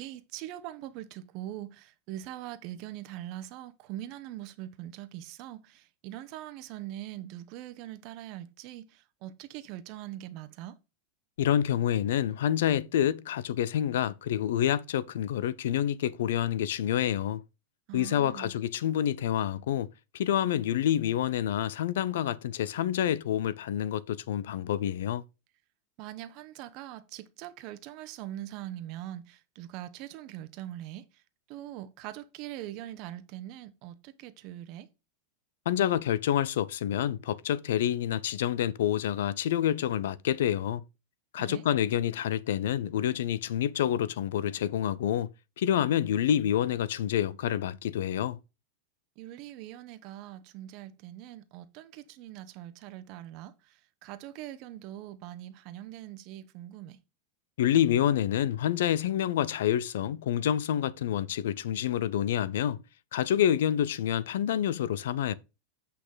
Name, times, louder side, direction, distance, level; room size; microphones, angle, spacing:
voice 1, 0.0-10.8 17.9-18.5 26.0-31.2 31.5-34.9 41.4-41.6 49.2-57.0, right 13 dB, 40° right, 1.0 m, -42 dB
voice 2, 11.4-17.4 17.9-19.9 20.1-25.2 35.7-40.8 41.3-45.3 45.6-48.4 57.6-62.8 63.1-65.3, left 10 dB, 80° left, 0.6 m, -28 dB
8.7 x 5.5 x 4.0 m
supercardioid pair, 160°, 0 cm